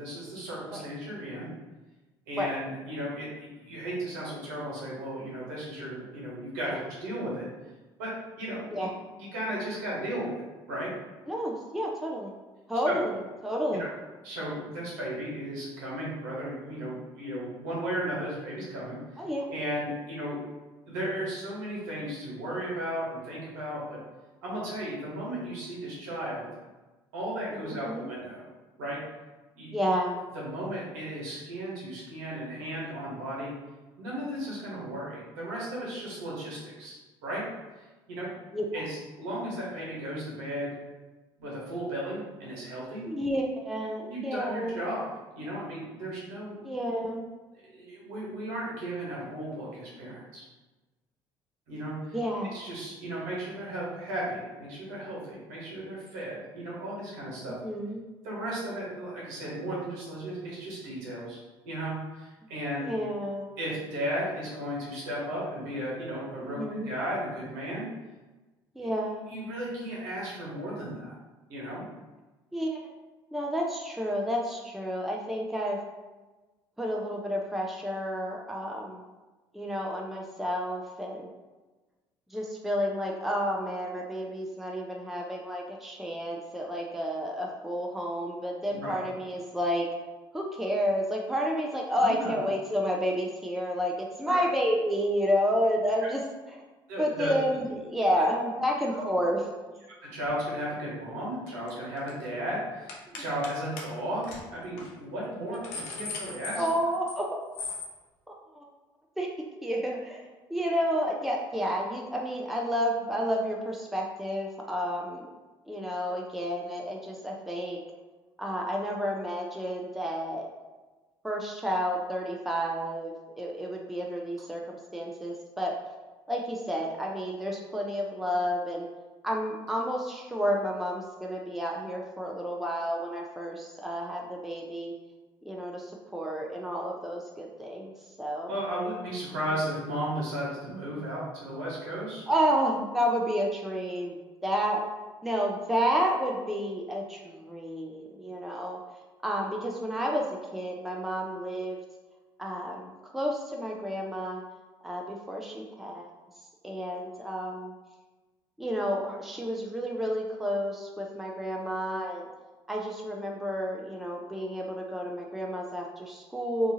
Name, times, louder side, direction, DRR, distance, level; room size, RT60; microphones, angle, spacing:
voice 1, 0.0-1.5 2.3-7.5 8.0-8.9 9.2-10.9 12.8-13.0 13.8-13.9 14.2-19.2 19.5-20.4 20.9-24.0 24.4-26.5 27.1-28.5 28.8-29.0 29.5-29.7 30.3-33.5 34.0-37.0 37.2-37.4 38.1-38.3 38.7-40.7 41.4-43.1 44.1-45.1 45.3-46.6 47.6-50.4 51.7-52.1 52.5-57.6 58.2-61.4 61.6-62.9 63.6-67.9 68.8-68.9 69.3-71.1 71.5-71.8 88.7-89.0 92.0-92.4 94.2-94.4 96.9-97.3 98.2-98.3 98.9-99.0 99.9-106.6 138.4-142.2, right 1 dB, 90° right, -6 dB, 1.1 m, -35 dB
voice 2, 11.3-12.3 12.7-13.2 13.4-13.8 19.2-19.5 27.6-28.1 29.7-30.2 38.5-38.9 39.3-39.4 43.0-44.9 46.6-47.3 52.1-52.6 57.6-58.0 62.8-63.5 66.6-66.9 68.8-69.3 72.5-72.8 73.3-75.8 76.8-79.0 79.5-81.3 82.3-89.9 90.3-96.2 96.5-96.6 97.0-99.4 105.5-105.6 106.6-107.3 108.3-108.7 109.2-109.3 109.6-115.3 115.7-117.8 118.4-120.5 121.2-125.8 126.3-128.9 129.2-134.9 135.4-137.9 138.2-138.5 142.3-144.9 145.2-148.8 149.2-151.8 152.4-154.4 154.8-156.1 156.6-157.7 158.6-162.3 162.7-166.7, equal, ahead, -1 dB, 0.4 m, -30 dB
sound 1, 101.5-101.7 102.0-102.2 102.9-103.5 103.8-103.9 104.2-104.4 104.8-104.9 105.3-107.2 107.5-107.9, left 4 dB, 80° left, 0.5 m, -38 dB
2.7 x 2.3 x 2.7 m, 1.2 s
supercardioid pair, 75°, 10 cm